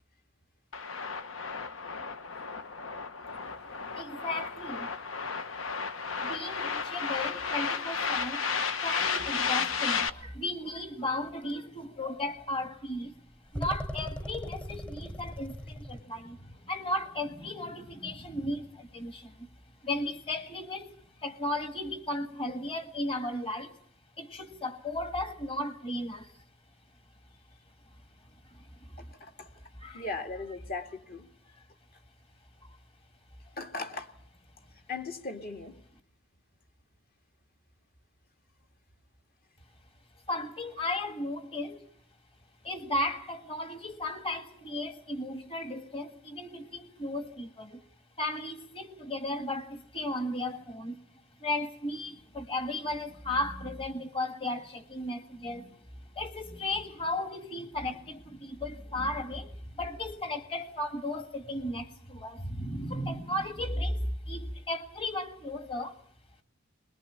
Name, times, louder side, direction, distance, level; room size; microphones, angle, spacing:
sound 1, 0.7-10.1, left 5 dB, 75° left, 1.1 m, -33 dB
voice 1, 3.9-4.9 6.2-8.5 8.8-13.2 13.5-19.5 19.8-23.8 24.2-26.4 28.5-29.1 29.7-30.0 31.5-31.7 32.7-32.8 40.3-41.9 42.6-47.8 48.2-51.1 51.4-66.0, left 1 dB, 25° left, 1.8 m, -35 dB
sound 2, 13.5-16.0, equal, 5° left, 0.9 m, -38 dB
voice 2, 29.0-29.5 29.9-31.3 33.6-34.1 34.9-35.8, left 3 dB, 45° left, 2.1 m, -38 dB
21.5 x 21.5 x 8.6 m
head